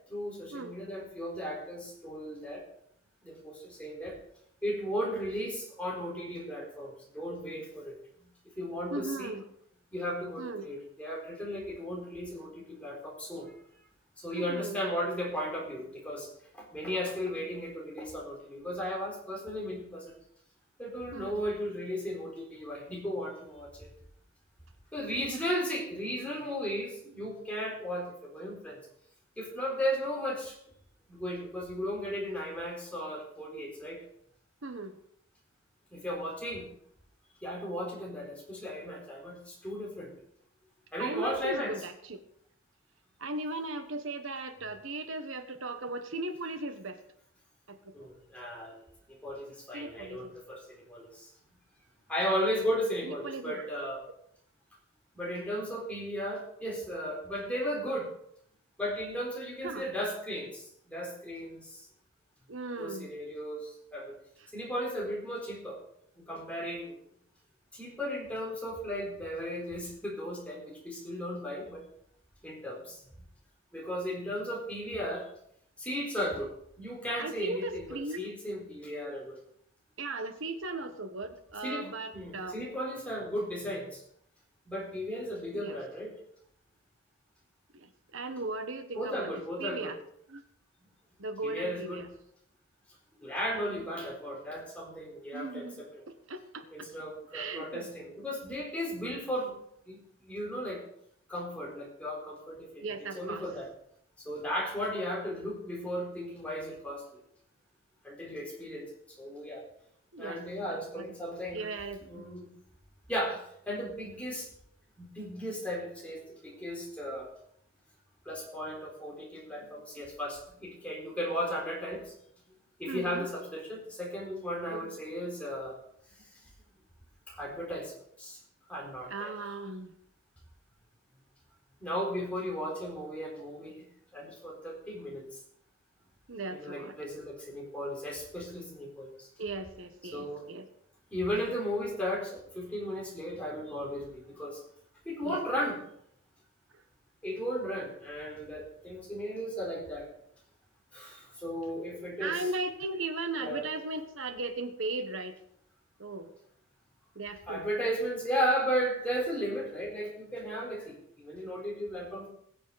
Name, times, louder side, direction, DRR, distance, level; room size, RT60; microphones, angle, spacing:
voice 1, 0.1-2.7 3.2-4.2 4.6-8.3 8.6-9.4 9.9-13.5 14.2-16.3 16.5-20.1 20.8-23.9 24.9-28.8 29.4-30.6 31.1-34.0 35.9-36.7 37.4-40.1 40.9-41.8 47.9-48.8 49.1-51.3 52.1-54.1 55.1-58.1 58.8-61.9 62.8-64.2 64.5-65.8 66.1-67.0 67.7-71.8 72.4-73.0 73.7-75.3 75.8-79.4 81.6-84.0 84.7-86.1 88.3-88.5 88.9-89.9 91.4-92.0 93.2-95.9 96.7-99.6 99.9-100.8 101.3-103.7 104.2-107.2 108.0-108.9 109.2-109.7 110.2-111.6 112.0-112.5 113.1-114.5 115.0-117.3 118.2-122.1 122.8-125.8 126.2-126.4 127.3-127.9 128.2-128.4 128.7-129.4 131.8-133.8 134.1-135.4 136.5-139.3 140.0-140.5 141.1-144.6 145.0-145.8 147.2-150.1 150.9-152.5 153.4-153.7 157.5-162.3, equal, 5° left, -3 dB, 3.9 m, -35 dB
voice 2, 8.9-9.4 10.4-10.7 14.3-14.8 21.1-21.4 34.6-35.0 41.0-42.2 43.2-47.0 47.7-47.9 49.7-50.3 53.0-53.7 59.6-59.9 62.5-63.1 77.2-78.3 80.0-82.7 85.5-85.8 87.7-90.0 90.3-90.4 91.2-92.1 93.5-93.8 95.3-95.7 96.1-96.9 97.3-97.9 102.8-103.4 110.1-110.4 110.7-111.0 111.5-112.3 122.8-123.3 124.7-125.0 129.1-129.9 136.3-137.0 139.4-140.7 145.2-145.4 152.2-155.3 156.0-156.3 157.1-157.6, right 2 dB, 60° right, 8 dB, 1.2 m, -37 dB
20.5 x 7.2 x 4.0 m, 0.69 s
head